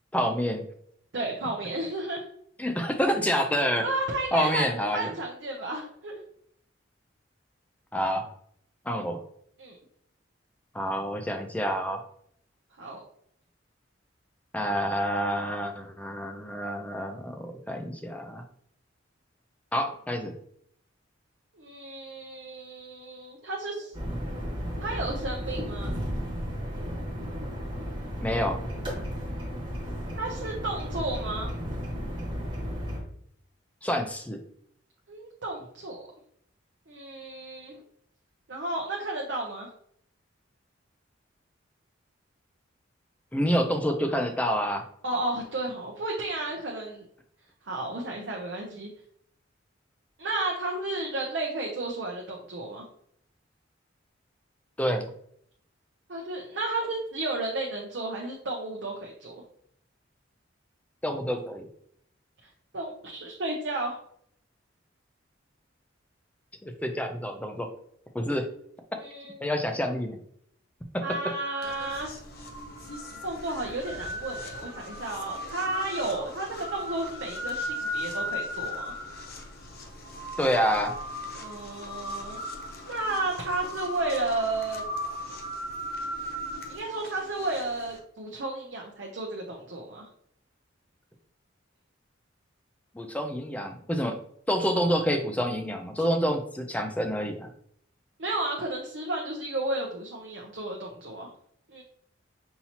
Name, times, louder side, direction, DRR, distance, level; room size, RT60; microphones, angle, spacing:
voice 1, 0.1-0.7 2.6-3.8 4.3-5.1 7.9-8.3 8.9-9.2 10.7-12.0 14.5-18.4 19.7-20.3 28.2-28.6 33.8-34.4 43.3-44.8 54.8-55.1 61.0-61.7 66.6-67.7 68.1-68.5 69.4-70.2 70.9-71.0 80.4-80.9 92.9-94.2 94.5-97.5, equal, 5° left, 5 dB, 0.4 m, -28 dB
voice 2, 1.1-2.2 3.8-4.7 4.9-6.2 9.6-9.8 12.8-13.0 21.5-23.9 24.8-26.0 30.2-31.5 35.1-36.0 36.9-37.8 38.5-39.7 45.0-47.0 47.7-48.9 50.2-52.9 56.1-59.3 62.7-64.0 69.0-69.4 71.0-72.1 73.2-79.0 81.3-82.4 82.9-84.8 86.7-90.1 98.2-101.3 101.7-101.8, right 2 dB, 65° right, -1 dB, 0.7 m, -32 dB
sound 1, 23.9-33.0, equal, 25° right, 1.2 m, -34 dB
sound 2, 71.6-88.0, left 1 dB, 50° left, 0.6 m, -37 dB
5.5 x 2.8 x 2.9 m, 0.67 s
head